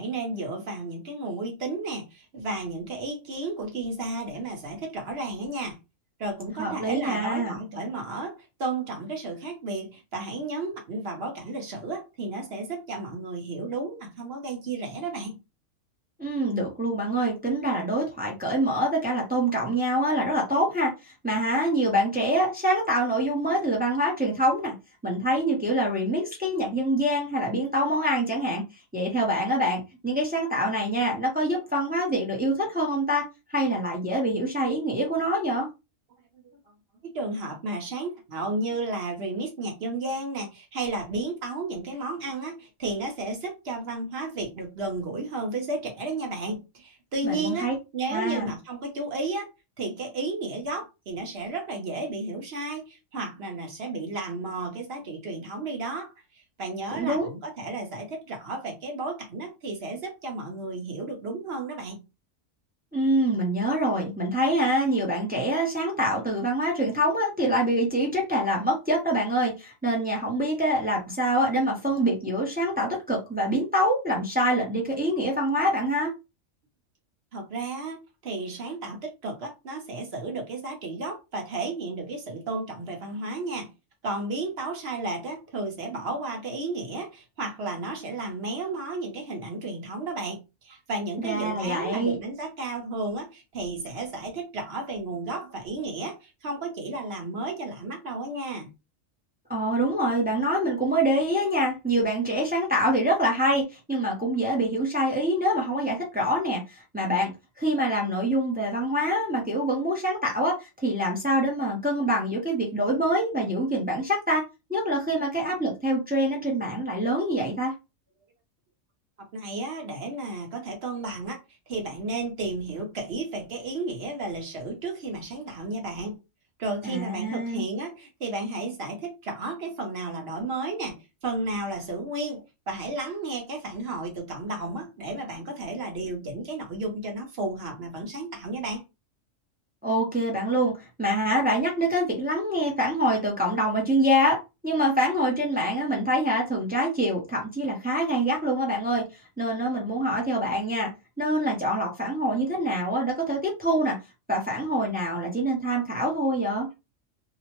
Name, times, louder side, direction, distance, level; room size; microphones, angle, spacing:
voice 1, 0.0-5.8 6.2-15.4 37.0-49.5 49.8-62.0 77.3-78.0 78.2-83.7 84.0-98.7 119.3-121.4 121.7-126.2 126.6-138.8, right 2 dB, 55° right, 1.0 m, -33 dB
voice 2, 6.6-7.6 16.2-24.8 25.0-28.7 28.9-33.2 33.5-35.7 47.2-47.7 48.1-48.5 56.9-57.3 62.9-76.1 91.2-92.2 99.5-107.3 107.6-114.4 114.7-117.7 126.8-127.7 139.8-144.4 144.6-149.0 149.4-150.9 151.2-154.0 154.3-156.7, right 1 dB, 10° right, 0.6 m, -25 dB
2.8 x 2.0 x 2.9 m
omnidirectional pair, 1.4 m